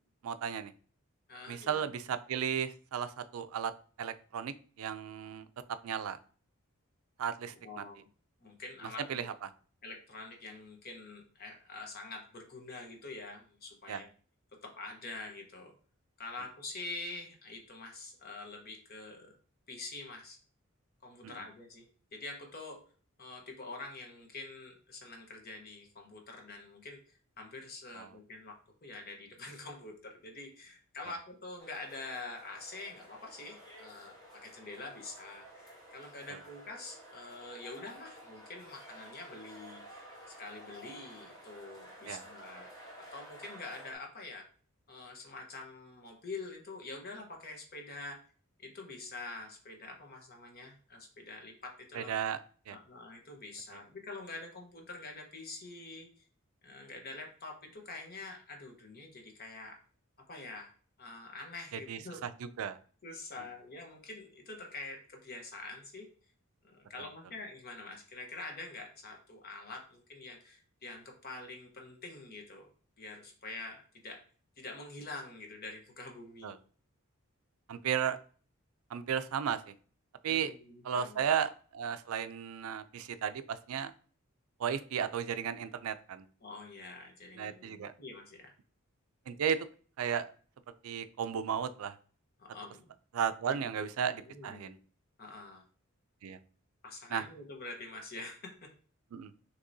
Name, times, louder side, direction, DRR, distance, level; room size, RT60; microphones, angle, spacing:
voice 1, 0.2-0.7 1.5-3.7 4.0-5.5 5.8-6.2 7.2-7.8 9.1-9.3 13.9-14.0 21.2-21.3 28.0-28.1 42.1-42.2 51.9-52.4 52.7-52.8 61.7-62.8 76.4-76.5 77.7-78.2 78.9-79.7 80.2-80.5 80.8-83.9 84.6-86.2 87.4-87.9 89.3-89.6 90.0-90.3 90.8-92.0 93.1-94.8 96.2-96.4 97.1-97.2 99.1-99.3, right 8 dB, 75° right, 12 dB, 0.4 m, -34 dB
voice 2, 1.3-1.8 7.6-8.1 8.4-9.3 9.8-14.1 14.6-15.7 16.2-19.3 19.7-20.4 21.0-21.9 22.1-22.8 23.2-27.0 27.4-44.4 44.9-48.2 48.6-52.1 52.7-56.2 56.6-59.8 60.3-60.7 61.0-62.2 63.0-66.1 66.9-72.7 73.0-74.2 74.6-76.5 80.2-81.2 86.4-88.5 92.4-92.9 93.5-93.9 94.2-94.8 95.2-95.6 96.8-98.7, left 3 dB, 45° left, 2 dB, 1.0 m, -46 dB
sound 1, 31.6-43.9, equal, 15° left, 1.1 m, -52 dB
6.3 x 3.0 x 2.7 m, 0.43 s
head